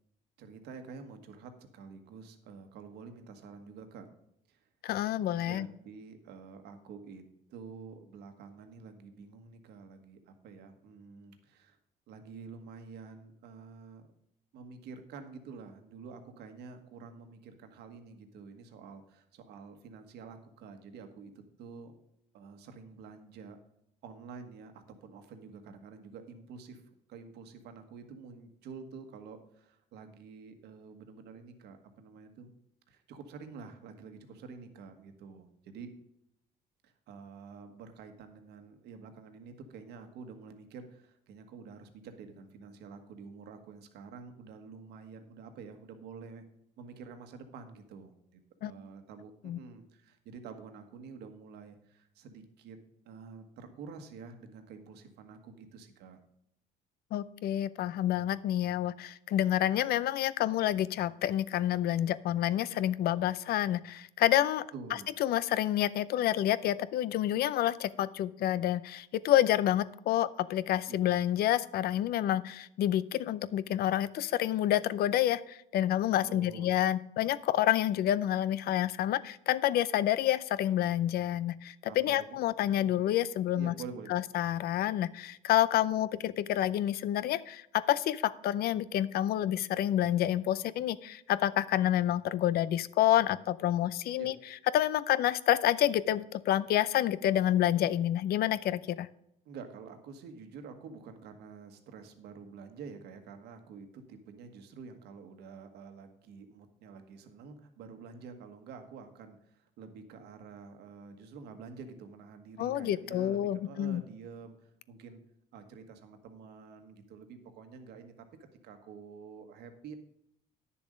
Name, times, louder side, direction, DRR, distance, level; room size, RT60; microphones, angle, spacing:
voice 1, 0.4-4.1 4.5-4.6 5.4-7.2 7.5-11.8 12.1-14.1 14.5-21.3 21.6-21.9 22.3-23.6 24.0-26.8 27.1-32.5 32.9-35.9 36.8-46.4 46.8-52.8 53.0-56.2 64.7-65.1 70.9-71.0 76.1-76.7 81.8-82.4 82.7-82.9 83.5-84.2 94.2-94.3 99.4-115.2 115.5-118.3 118.6-119.9, right 5 dB, 80° right, 6 dB, 1.5 m, -48 dB
voice 2, 4.8-5.7 48.6-48.7 49.4-49.6 57.1-64.6 65.2-83.7 84.1-94.3 94.7-99.1 112.6-114.0, left 12 dB, 65° left, 17 dB, 0.6 m, -28 dB
10.0 x 7.1 x 5.1 m, 0.75 s
cardioid pair, 110°, 17 cm